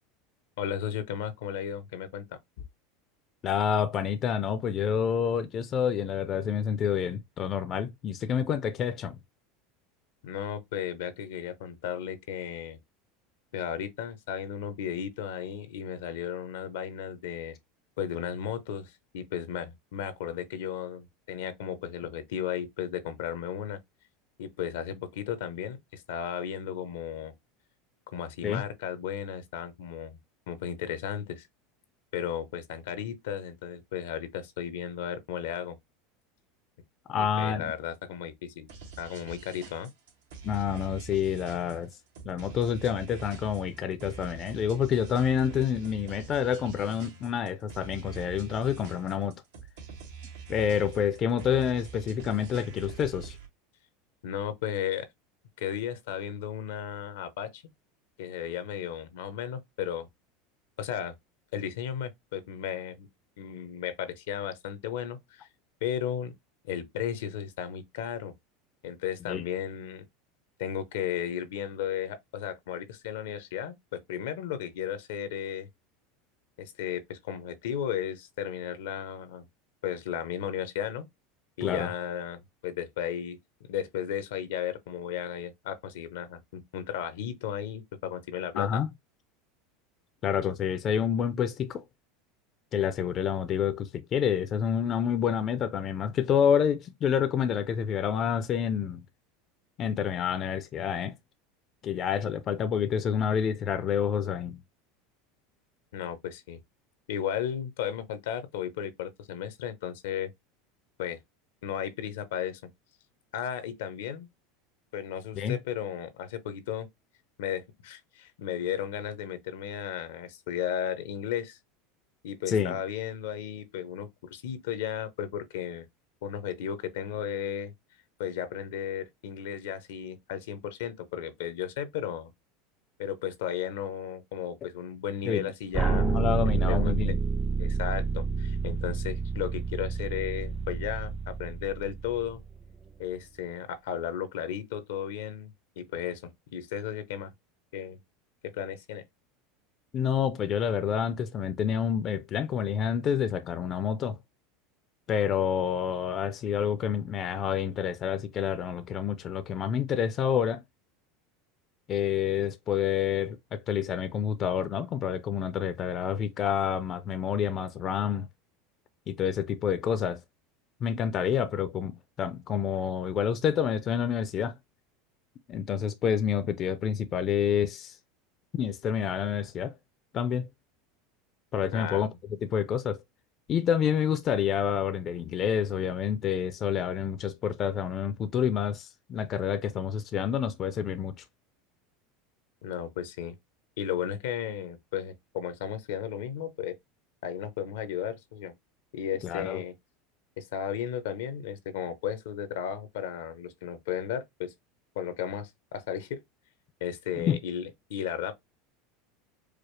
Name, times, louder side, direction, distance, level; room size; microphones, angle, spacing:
voice 1, 0.6-2.4 10.2-12.8 13.5-17.6 18.0-23.8 24.4-27.3 28.1-30.2 30.5-31.5 32.1-35.8 37.2-38.7 39.0-39.9 54.2-55.1 55.6-57.6 58.2-60.1 60.8-61.1 61.5-63.1 63.4-65.5 65.8-66.3 66.6-68.3 68.8-70.0 70.6-75.7 76.6-79.4 79.8-81.1 81.6-83.4 83.7-88.8 105.9-106.6 107.1-110.3 111.0-111.2 111.6-112.7 113.3-114.3 114.9-116.9 117.4-121.6 122.2-125.9 126.2-127.7 128.2-132.3 133.0-136.2 136.5-137.2 137.6-142.4 143.0-147.3 147.7-148.0 148.5-149.0 181.7-182.0 192.6-193.3 193.8-196.7 197.2-198.5 198.9-199.7 200.4-204.5 205.0-206.2 206.8-208.3, left 9 dB, 80° left, 0.8 m, -34 dB
voice 2, 3.4-9.2 28.4-28.6 37.1-37.7 40.4-41.9 42.2-49.3 50.5-53.4 69.3-69.4 81.6-81.9 88.6-88.9 90.2-91.8 92.7-99.0 99.8-101.1 101.8-104.6 115.4-115.6 122.5-122.8 135.3-135.5 135.9-137.2 149.9-154.2 155.1-160.6 161.9-168.3 169.1-170.2 170.8-174.5 175.5-178.0 178.5-179.7 180.1-180.5 181.5-182.1 182.4-183.0 183.5-191.2 199.2-199.6 207.2-207.4, left 8 dB, 40° left, 0.5 m, -28 dB
sound 1, 38.7-53.5, right 6 dB, 90° right, 1.9 m, -45 dB
Jarring Bass Sound, 135.7-142.7, right 5 dB, 20° right, 0.4 m, -29 dB
4.9 x 2.0 x 3.1 m
supercardioid pair, 115°, 0 cm